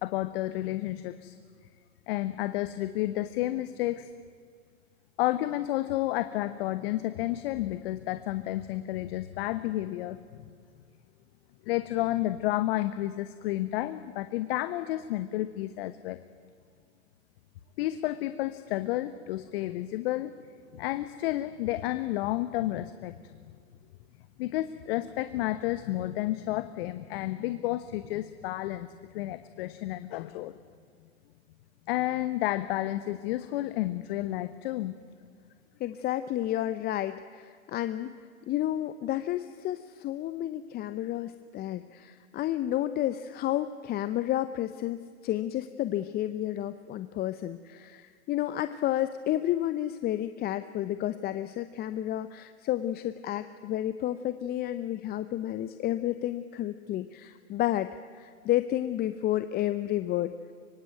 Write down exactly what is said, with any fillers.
about the relationships, and others repeat the same mistakes. Arguments also attract audience attention because that sometimes encourages bad behavior. Later on, the drama increases screen time, but it damages mental peace as well. Peaceful people struggle to stay visible and still they earn long term respect. Because respect matters more than short fame, and Big Boss teaches balance between expression and control. And that balance is useful in real life too. Exactly, you're right. And you know, there is just so many cameras there. I notice how camera presence changes the behavior of one person. You know, at first, everyone is very careful because there is a camera, so we should act very perfectly and we have to manage everything correctly. But they think before every word.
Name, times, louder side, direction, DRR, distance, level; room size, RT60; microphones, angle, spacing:
voice 1, 0.0-1.3 2.1-4.1 5.2-10.2 11.7-16.2 17.8-20.3 20.7-23.1 24.4-30.6 31.9-35.0, left 15 dB, 45° left, 12 dB, 1.2 m, -31 dB
voice 2, 35.8-38.1 38.5-57.9 58.1-60.3, left 13 dB, 25° left, 12 dB, 0.8 m, -31 dB
24.5 x 24.0 x 9.2 m, 2.1 s
hypercardioid pair, 110°, 40 cm